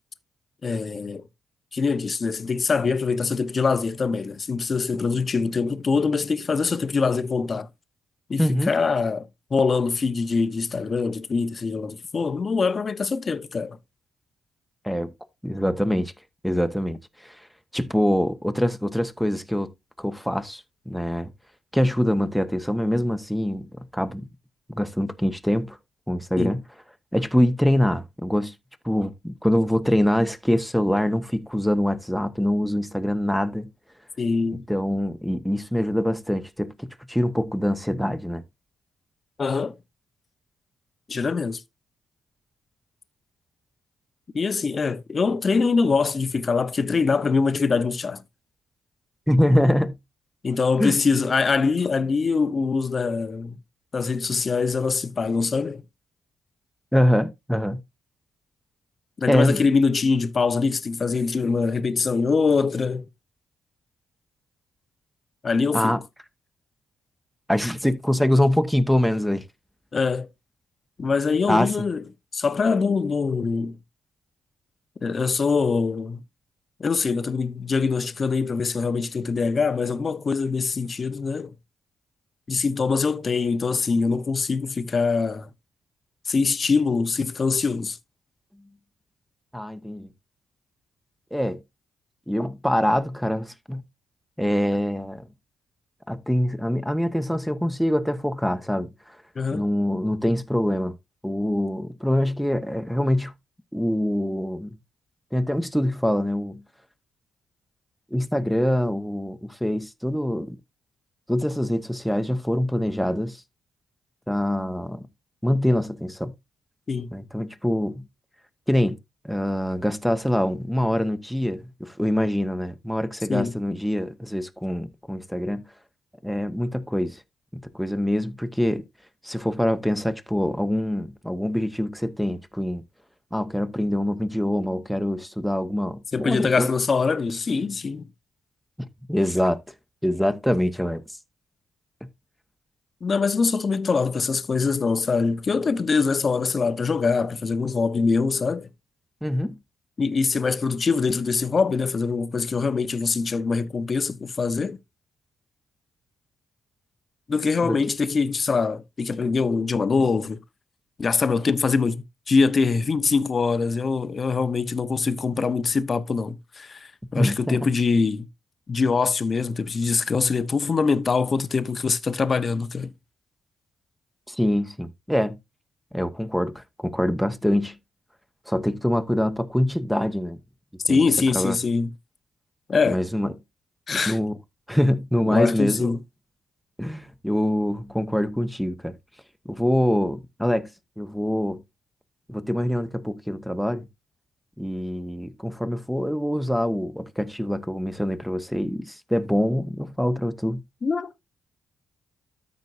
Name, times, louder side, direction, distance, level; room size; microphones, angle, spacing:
voice 1, 0.6-1.2 1.7-7.7 8.3-13.8 26.4-26.5 34.2-34.6 39.4-39.7 41.1-41.6 44.3-48.2 50.4-53.6 53.9-55.8 59.2-63.0 65.4-66.0 69.9-70.3 71.0-72.0 72.3-73.8 75.0-76.2 76.8-81.5 82.5-85.5 86.3-88.0 99.4-99.7 116.9-117.1 123.3-123.5 136.1-138.1 143.0-148.7 150.0-154.8 157.3-160.4 161.0-168.3 168.7-172.9 180.8-181.9 182.7-183.0 183.9-184.2 185.3-186.0 200.8-201.2, left 4 dB, 45° left, 0.8 m, -23 dB
voice 2, 8.4-8.7 14.8-15.1 15.4-16.1 16.4-17.4 17.7-19.7 20.0-21.3 21.7-24.3 24.7-25.8 26.1-26.6 27.1-28.5 28.8-33.7 34.7-38.4 49.3-50.0 50.8-51.0 56.9-57.8 59.3-59.6 65.7-66.0 67.5-69.4 71.5-71.7 89.5-90.1 91.3-91.6 92.3-93.8 94.4-95.2 96.1-99.2 99.5-100.9 101.2-103.3 103.7-104.7 105.3-106.6 108.1-110.6 111.3-113.4 114.3-115.1 115.4-116.3 117.1-118.0 118.7-119.0 119.2-125.6 126.2-127.2 127.5-128.8 129.2-132.8 133.3-136.7 139.1-139.6 140.0-141.0 149.2-149.6 157.6-157.8 167.1-167.7 174.3-175.4 175.9-177.8 178.5-180.4 180.9-181.0 181.3-181.6 182.9-183.3 184.1-184.3 184.7-185.9 186.8-188.9 189.4-190.7 191.0-191.6 192.3-193.8 194.6-200.6, equal, ahead, 1.1 m, -24 dB
13.5 x 5.3 x 2.6 m
hypercardioid pair, 40°, 0 cm